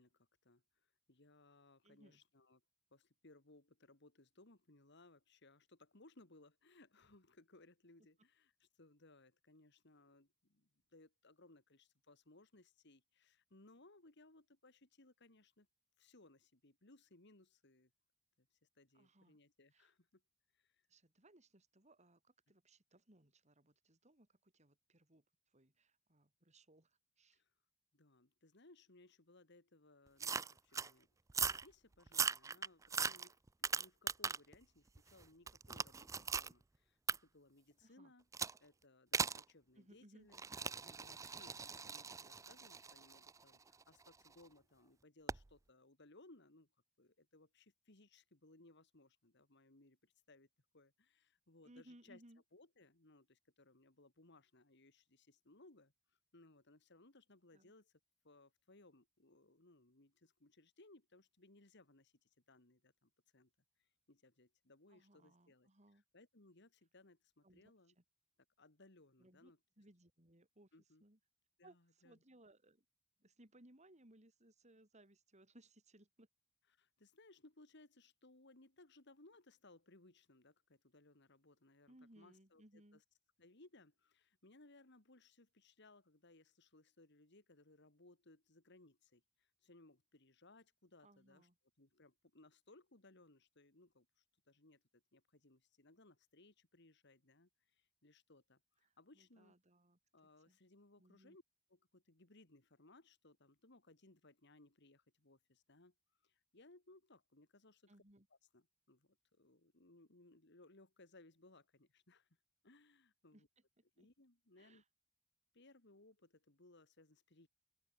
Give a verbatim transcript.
как-то. Я, Мгм. конечно, вот после первого опыта работы из дома поняла вообще, а что так можно было? Вот как говорят люди, что да, это, конечно, даёт огромное количество возможностей, но я вот и ощутила, конечно, всё на себе: и плюсы, и минусы, как-то все стадии Ага. принятия. Слушай, давай начнем с того, а как ты вообще давно начала работать из дома? Как у тя вот первый опыт твой, а, прошёл? Да, ты знаешь, у меня ещё была до этого, ну, вот вообще была профессия по жизни, она вообще ни ни в каком варианте не включала никакой работы из дома. Это была Ага. медицина, это, да, врачебная Мгм, мгм. деятельность. Ну, естественно, некоторые рассказывали, что они могут там остаться дома там и поделать что-то удалённо. Ну, как бы это вообще физически было невозможно, да, в моём мире представить такое. Вот. Даже Мгм, часть мгм. работы, ну, то есть которая у меня была бумажная, а её ещё, естественно, много, ну вот, она всё равно должна была Да. делаться в в твоём, э, ну, медицинском учреждении, потому что тебе нельзя выносить эти данные, да, там пациента. Нельзя взять домой и что-то Ага, сделать. ага. Поэтому я всегда на это смотрела Рабочая. так отдалённо, да, Работа ну, то в есть заведении Мгм. офисное. Ну, Да, да. смотрела, э, с непониманием или с с завистью относительно? Ты знаешь, ну, получается, что не так же давно это стало привычным, да, какая-то удалённая работа, наверно, так Мгм, массово где-то мгм. с ковида. Меня, наверно, больше всего впечатляло, когда я слышала истории людей, которые работают за границей. То есть они могут переезжать куда-то, да, что Ага. вот у них прям п настолько удалённо, что и, ну, как бы, что даже нет вот этой необходимости иногда на встречи приезжать, да, или что-то. Ну Обычно, да, да, а, кстати. среди моего Мгм. окружения был какой-то гибридный формат, что там ты мог один два дня не приехать в офис, да. Я, ну, так, мне казалось, что это как-то Мгм. классно. Вот. Э, н н лё лёгкая зависть была, конечно. Вот. И, наверно, первый опыт это было связано с переездом.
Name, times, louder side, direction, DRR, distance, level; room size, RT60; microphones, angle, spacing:
voice 1, 0.0-2.6 2.9-15.7 16.0-17.9 18.4-18.5 18.8-20.2 20.5-20.9 27.3-27.5 27.9-31.1 31.4-38.2 38.6-40.4 40.6-46.7 47.0-50.5 50.7-52.2 52.5-57.9 58.2-63.5 63.8-67.9 68.6-69.6 70.7-71.0 71.6-72.2 76.7-83.0 83.4-91.5 91.8-98.6 99.0-99.5 100.1-101.4 101.7-105.9 106.2-107.9 108.5-112.3 112.6-113.5 114.0-114.8 115.5-117.5, left 2 dB, 60° left, 2.7 m, -65 dB
voice 2, 1.8-2.2 18.9-19.4 19.7-19.9 20.9-25.2 25.5-27.4 37.8-38.1 39.7-40.3 51.6-52.4 57.5-57.7 64.9-66.0 67.4-68.0 69.2-70.7 71.0-71.2 71.6-72.8 73.2-76.3 81.9-83.0 91.0-91.5 98.8-100.0 100.5-100.6 101.0-101.4 107.9-108.3 113.3-113.4 114.0-114.1 114.6-114.8, right 1 dB, 35° right, 5.0 m, -66 dB
sound 1, 30.2-30.9 31.3-31.7 32.1-34.5 35.0-36.5 37.1-37.2 38.3-38.6 39.1-39.4 40.3-44.3 45.3-45.5, right 5 dB, 15° right, 0.4 m, -40 dB
open air
head